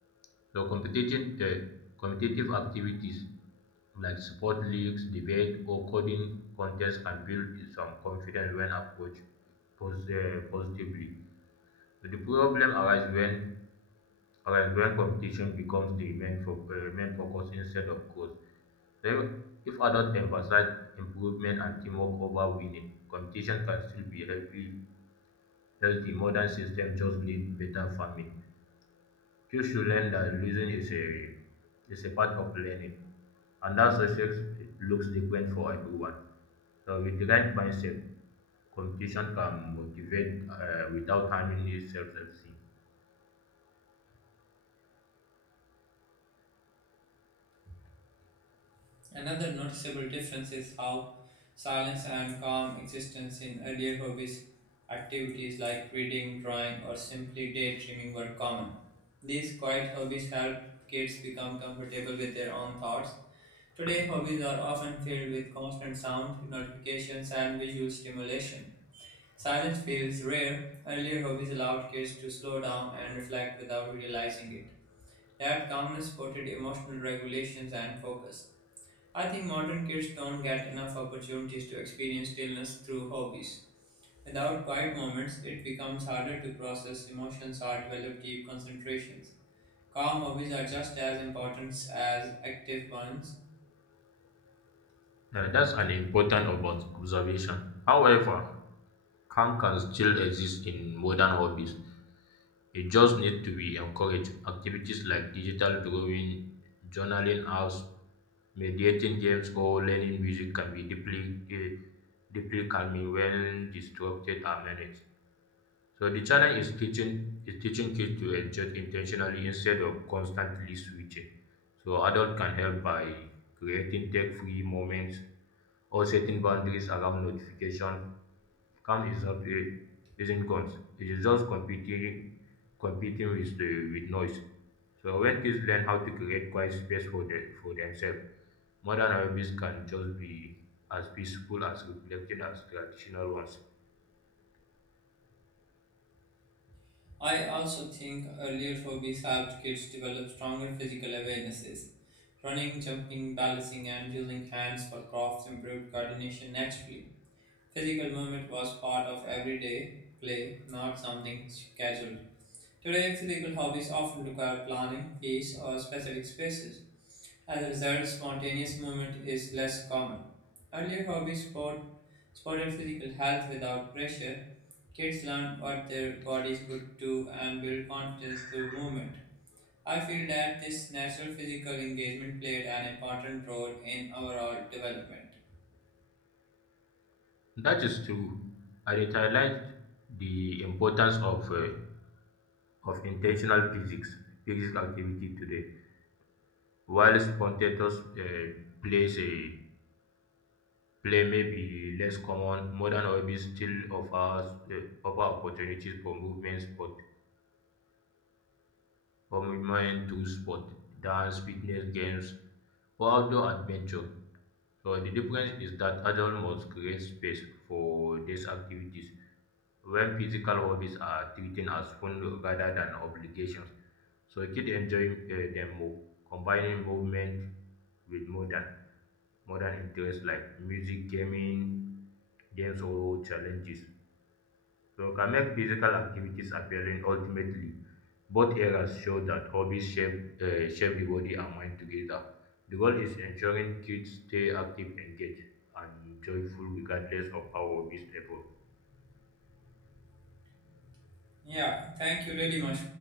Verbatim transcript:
So competitive uh, competitive activities like sport leagues, debate, or coding contests can build some confidence when approached pos- uh, positively. So the problem arises when arises when competition becomes the main fo- uh, main focus instead of growth. So if adults emphasize improvement and teamwork over winning, competition can still be healthy. Healthy modern system just need better farming. Kids should learn that losing is a is a part of learning, and that success looks different for everyone. So with the right mindset, competition can motivate uh, without harming its self-esteem. Another noticeable difference is how silence and calm existence in earlier hobbies, activities like reading, drawing, or simply daydreaming were common. These quiet hobbies helped kids become comfortable with their own thoughts. Today, hobbies are often filled with constant sound, notifications, and visual stimulation. Silence feels rare. Earlier hobbies allowed kids to slow down and reflect without realizing it. That calmness supported emotional regulations and focus. I think modern kids don't get enough opportunities to experience stillness through hobbies. Without quiet moments, it becomes harder to process emotions or develop deep concentrations. Calm hobbies are just as important as active ones. Uh, that's an important ob- observation. However, calm can still exist in modern hobbies. It just needs to be encouraged. Activities like digital drawing, journaling apps, mediating games, or learning music can be deeply uh, deeply calming when distracted and managed. So the challenge is teaching is teaching kids to adjust intentionally instead of constantly switching. So adults can help by creating tech-free moments or setting boundaries around notification. Calm is not a isn't guns. It is just competing competing with the with noise. So when kids learn how to create quiet space for the, for themselves, modern hobbies can just be as peaceful as reflecting as traditional ones. I also think earlier hobbies helped kids develop stronger physical awarenesses. Running, jumping, balancing, and using hands for crafts improved coordination naturally. Physical movement was part of everyday play, not something scheduled. Today, physical hobbies often require planning, pace, or specific spaces. As a result, spontaneous movement is less common. Earlier hobbies sport, supported physical health without pressure. Kids learned what their bodies could do and build confidence through movement. I feel that this natural physical engagement played an important role in overall development. That is true. And it highlights the importance of uh, of intentional physics physics activity today. While spontaneous uh, plays a play may be less common, modern hobbies still offers uh, offer opportunities for movement sport for movement to sport, dance, fitness games, or outdoor adventure. So the difference is that adults must create space for these activities when physical hobbies are treated as fun rather than obligations. So kids enjoy uh, them more, combining movement with modern modern interests like music, gaming, games, or challenges. So can make physical activities appealing. Ultimately, both eras show that hobbies shape uh, shape the body and mind together. The goal is ensuring kids stay active, engaged, and joyful regardless of how hobbies evolve. Yeah, thank you really much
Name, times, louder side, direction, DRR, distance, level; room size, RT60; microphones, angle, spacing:
voice 1, 0.5-1.7 2.0-3.3 4.0-9.2 9.8-11.1 12.0-13.6 14.4-18.3 19.0-19.4 19.7-22.8 23.1-24.9 25.8-28.5 29.5-31.3 31.9-33.1 33.6-36.2 36.9-38.1 38.8-42.5 95.3-98.6 99.3-102.1 102.7-106.5 106.8-107.9 108.6-111.7 112.3-114.9 116.0-121.2 121.8-123.2 123.6-125.2 125.9-128.0 128.8-129.8 130.2-132.4 132.8-134.5 135.0-138.2 138.8-140.5 140.9-143.6 187.6-189.7 190.1-191.9 192.8-194.2 194.5-195.6 196.9-199.5 201.0-206.9 209.3-212.4 213.0-214.1 214.8-219.1 219.8-223.6 224.4-226.0 226.3-227.5 228.1-228.7 229.5-232.1 232.5-233.9 235.0-237.7 238.3-242.2 242.7-245.3 245.7-248.4, left 5 dB, 90° left, 7 dB, 0.4 m, -31 dB
voice 2, 49.1-51.0 51.6-54.4 54.9-58.7 59.2-60.6 60.9-68.7 68.9-74.6 75.4-78.4 79.1-83.6 84.3-89.2 89.9-93.3 147.2-151.8 152.4-157.0 157.7-159.9 160.2-162.2 162.8-166.8 167.2-170.2 170.7-171.8 172.4-174.4 174.9-179.1 179.8-185.2 251.4-252.8, right 1 dB, 20° right, -3 dB, 0.7 m, -36 dB
2.5 x 2.0 x 3.0 m, 0.73 s
head